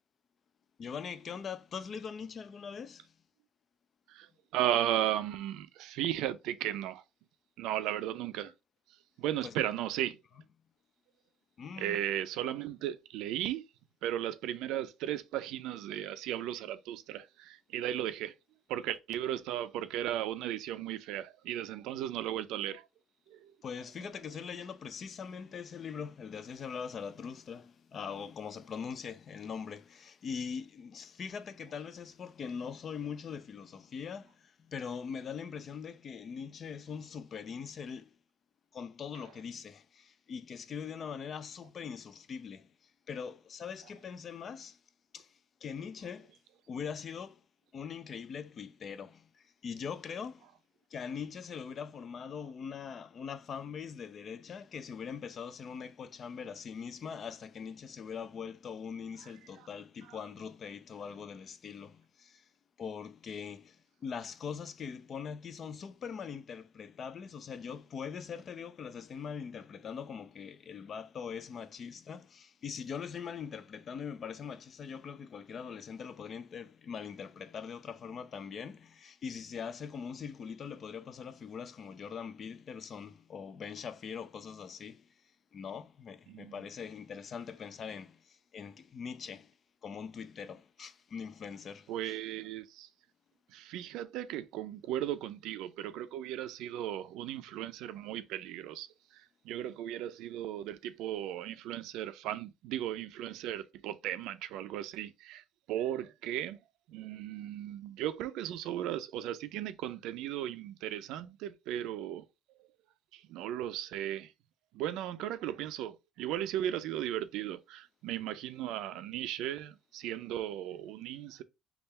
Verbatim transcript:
Giovanni, ¿qué onda? ¿Tú has leído a Nietzsche alguna vez? Am, fíjate que no. No, la verdad nunca. Bueno, Pues, espera, no, sí. mm, Eh, solamente leí, pero las primeras tres páginas de Así habló Zaratustra. Y de ahí lo dejé. Porque el libro estaba, porque era una edición muy fea. Y desde entonces no lo he vuelto a leer. pues fíjate que estoy leyendo precisamente ese libro, el de Así se hablaba Zaratustra, ah, o como se pronuncie el nombre. Y fíjate que tal vez es porque no soy mucho de filosofía, pero me da la impresión de que Nietzsche es un super incel con todo lo que dice y que escribe de una manera súper insufrible. Pero, ¿sabes qué pensé más? Que Nietzsche hubiera sido un increíble tuitero. Y yo creo que a Nietzsche se le hubiera formado una, una fanbase de derecha que se hubiera empezado a hacer un echo chamber a sí misma hasta que Nietzsche se hubiera vuelto un incel total tipo Andrew Tate o algo del estilo. Porque las cosas que pone aquí son súper malinterpretables. O sea, yo puede ser, te digo, que las estén malinterpretando como que el vato es machista. Y si yo lo estoy malinterpretando y me parece machista, yo creo que cualquier adolescente lo podría inter- malinterpretar de otra forma también. Y si se hace como un circulito, le podría pasar a figuras como Jordan Peterson o Ben Shafir o cosas así. No, me, me parece interesante pensar en, en Nietzsche como un tuitero, un influencer. Pues fíjate que concuerdo contigo, pero creo que hubiera sido un influencer muy peligroso. Yo creo que hubiera sido del tipo influencer fan, digo, influencer tipo Temach o algo así, porque mm, yo creo que sus obras, o sea, sí tiene contenido interesante, pero no lo sé. Bueno, aunque ahora que lo pienso, igual y si hubiera sido divertido. Me imagino a Nietzsche siendo un incel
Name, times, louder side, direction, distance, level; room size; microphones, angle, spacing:
voice 1, 0.8-3.1 9.4-9.5 11.6-12.0 23.6-38.2 38.7-44.8 45.1-46.4 46.7-47.4 47.7-50.5 50.9-62.5 62.8-85.1 85.5-89.5 89.8-91.9, left 6 dB, 50° left, 0.4 m, -42 dB
voice 2, 4.1-7.0 7.6-8.5 9.2-10.2 11.7-13.6 14.0-18.3 18.7-22.9 23.3-23.5 60.1-60.2 86.3-86.5 91.9-92.9 93.5-98.9 99.1-106.6 106.9-112.2 112.6-112.7 113.1-114.3 114.7-121.4, right 12 dB, 80° right, 0.4 m, -36 dB
3.4 x 2.4 x 4.1 m
cardioid pair, 90°, 0 cm